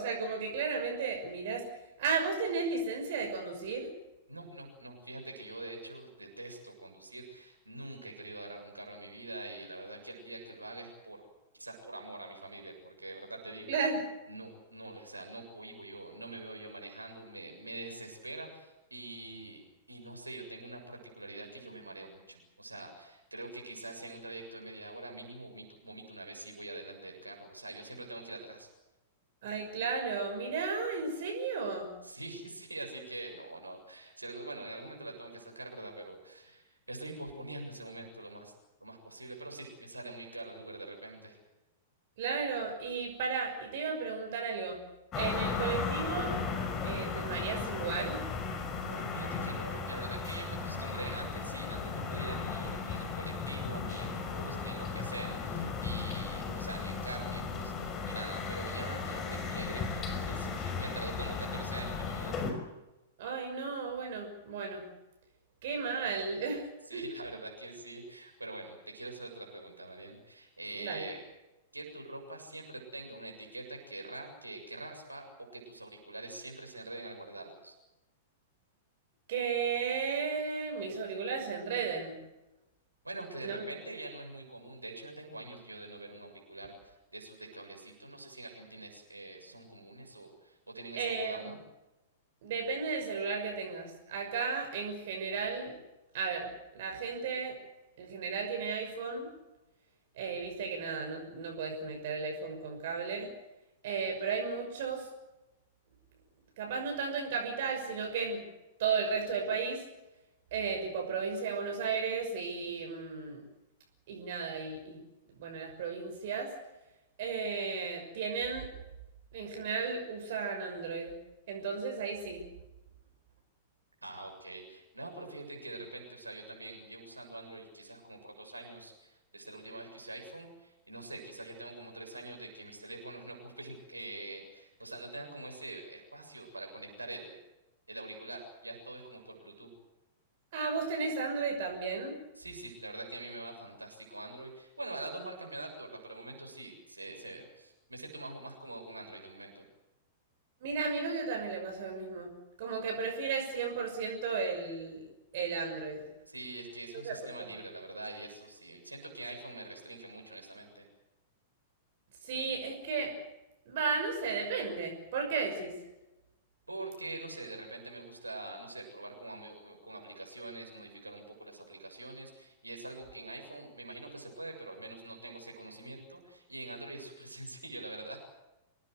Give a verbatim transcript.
O sea, como que claramente mirás... Ah, ¿vos tenés licencia de conducir? No, no, no, no, fíjate que yo de hecho detesto conducir, nunca he querido dar un carro a mi vida y la verdad que el día que lo haga es por, quizás por amor a mi familia, porque de verdad te digo, claro. no, no, o sea, no, yo, no me veo manejando, me, me desespera y, y no sé, yo tengo una particularidad que yo me mareo mucho, o sea, creo que quizás si hay un trayecto de media hora, mínimo, mínimo, una vez sí voy a adelante del carro, o sea, yo siempre tengo que ir atrás. Ay, claro, mirá, ¿en serio? Sí, sí, así que, bueno, siento, bueno, en algún momento tengo que sacarlo de luego. Estoy un poco miedo en ese momento, lo más, lo más posible, pero sí, me sale muy claro de repente. Claro, y para, y te iba a preguntar algo. En el colectivo, eh, ¿tomarías un lugar? ¡Qué mal! Sí, la verdad que sí. Pero bueno, te quiero hacer otra pregunta, María. Eh, Dale. ¿Que tu ropa siempre tenga una etiqueta que, ra, que, que raspa o que tus auriculares siempre se enreden guardados? Que mis auriculares se enreden. Bueno, pues de repente ya no es muy común. De hecho, tengo años que yo veo un auricular de esos de cablecito. No sé si en Argentina eh, son comunes o, o tienen eh, Depende del celular que tengas. Acá, en general, a ver, la gente en general tiene iPhone. Eh, viste que nada, no, no podés conectar el iPhone con cable. Eh, pero hay muchos, capaz no tanto en capital, sino que en todo el resto del país, eh, tipo provincia de Buenos Aires y, y nada, y, y bueno, las provincias, eh, tienen, en general, usan Android. Entonces ahí sí. Ah, ok. No, porque fíjate que de repente, o sea, yo también yo usando Android quizás como por dos años desde lo que me puse iPhone, y no sé, quizás ya tengo como tres años de que mis teléfonos no me eh, o sea, no tenemos como ese espacio para conectar el, el auricular, ya todo como por Bluetooth. Ah, ¿vos tenés Android también? Sí, sí, la verdad que a mí me va fantástico Android. Bueno, a las dos no me da, pero por el momento sí, se, se, me siento más, más cómodo con Android. Mira, a mi novio también le pasa lo mismo. Como que prefiere cien por ciento el, el Android. Sí, es que es un sistema libre, la verdad, y eso sí. Siento que iPhone me restringe mucho, honestamente. Sí, es que... Va, no sé, depende. ¿Por qué decís? Porque, no sé, de repente me gusta, no sé, probar con, con aplicaciones, modificar un poco las aplicaciones, y es algo que en iPhone me imagino que se puede, pero al menos no tengo ese conocimiento, y en Android es sencillo, la verdad.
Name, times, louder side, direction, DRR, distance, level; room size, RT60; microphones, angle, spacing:
voice 1, 0.0-1.6 2.0-3.9 13.7-14.0 29.4-31.9 42.2-44.8 45.1-46.4 46.8-48.2 63.2-64.9 65.6-66.7 66.9-67.0 70.8-71.1 79.3-82.2 83.4-83.6 91.0-91.5 92.4-95.7 96.1-96.5 96.7-97.6 98.0-99.3 100.2-103.3 103.8-105.0 106.6-108.4 108.8-109.8 110.5-113.4 114.1-115.0 115.3-116.5 117.2-118.7 119.3-121.2 121.5-122.4 140.5-142.2 150.6-152.3 152.6-155.0 155.3-156.0 156.9-157.5 162.2-163.1 163.7-165.7, right 5 dB, 55° right, 3 dB, 6.2 m, -34 dB
voice 2, 4.3-11.2 11.6-13.8 14.3-28.7 32.0-38.5 38.8-41.4 48.8-62.4 65.7-65.8 66.9-71.2 71.7-75.2 75.5-77.7 83.0-91.6 124.0-137.4 137.9-139.7 142.4-149.6 156.3-160.9 166.7-178.2, right 2 dB, 85° right, 2 dB, 7.2 m, -44 dB
sound 1, 45.1-62.5, left 5 dB, 25° left, 5.9 m, -36 dB
26.5 x 19.0 x 8.1 m, 1.0 s
figure-of-eight pair, 100°, 0 cm